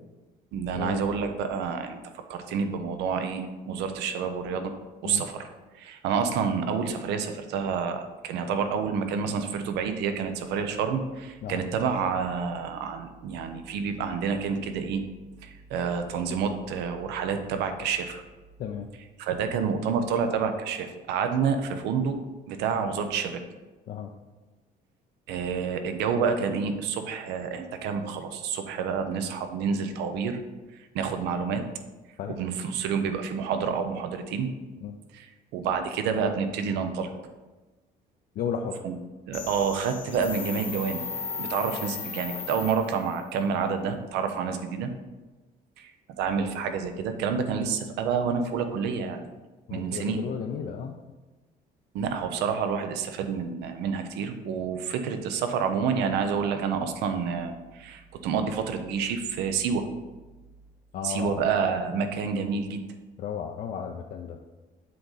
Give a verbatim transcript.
ده انا عايز اقول لك بقى، انت فكرتني بموضوع ايه وزارة الشباب والرياضة والسفر. انا اصلا اول سفرية سافرتها كان يعتبر اول مكان مثلا سافرته بعيد، هي كانت سفرية شرم. نعم. كانت تبع آه، عن- يعني في بيبقى عندنا كان كده ايه، آه، تنظيمات آه، ورحلات تبع الكشافة. تمام. فده كان مؤتمر طالع تبع الكشافة، قعدنا في فندق بتاع وزارة الشباب. أها. آه، الجو بقى كان ايه الصبح، آه، انت كام خلاص الصبح بقى بنصحى بننزل طوابير ناخد معلومات، كويس. وفي نص اليوم بيبقى في محاضرة أو محاضرتين، مم. وبعد كده بقى بنبتدي ننطلق. جولة حرة. اه خدت بقى من جميع الجوانب، بتعرف ناس، يعني كنت أول مرة أطلع مع كم العدد ده، أتعرف مع ناس جديدة، أتعامل في حاجة زي كده. الكلام ده كان لسه في بقى وأنا في أولى كلية يعني، من هي سنين. تجربة جميلة أه. لا هو بصراحة الواحد استفاد من منها كتير، وفكرة السفر عموما يعني عايز أقول لك أنا أصلا آه، كنت مقضي فترة جيشي في سيوة. سيوة آه. بقى مكان جميل جدا. روعة روعة المكان ده.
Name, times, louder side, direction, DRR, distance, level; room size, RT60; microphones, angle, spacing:
voice 1, 0.5-4.7 5.0-5.5 5.7-15.0 15.4-18.2 19.2-22.2 22.5-23.4 25.3-30.4 30.9-31.6 32.3-34.5 35.1-37.1 38.8-38.9 39.3-41.0 41.4-44.9 45.8-45.9 46.2-49.3 49.7-50.2 51.9-59.9 61.0-62.8, right 6 dB, 85° right, 7 dB, 0.7 m, -28 dB
voice 2, 38.4-38.8 46.4-46.5 49.7-51.0 60.9-61.4 63.2-64.4, left 7 dB, 60° left, 2 dB, 0.5 m, -34 dB
sound 1, 39.3-43.2, left 5 dB, 40° left, 1.0 m, -36 dB
7.6 x 3.8 x 4.0 m, 1.2 s
cardioid pair, 110°, 17 cm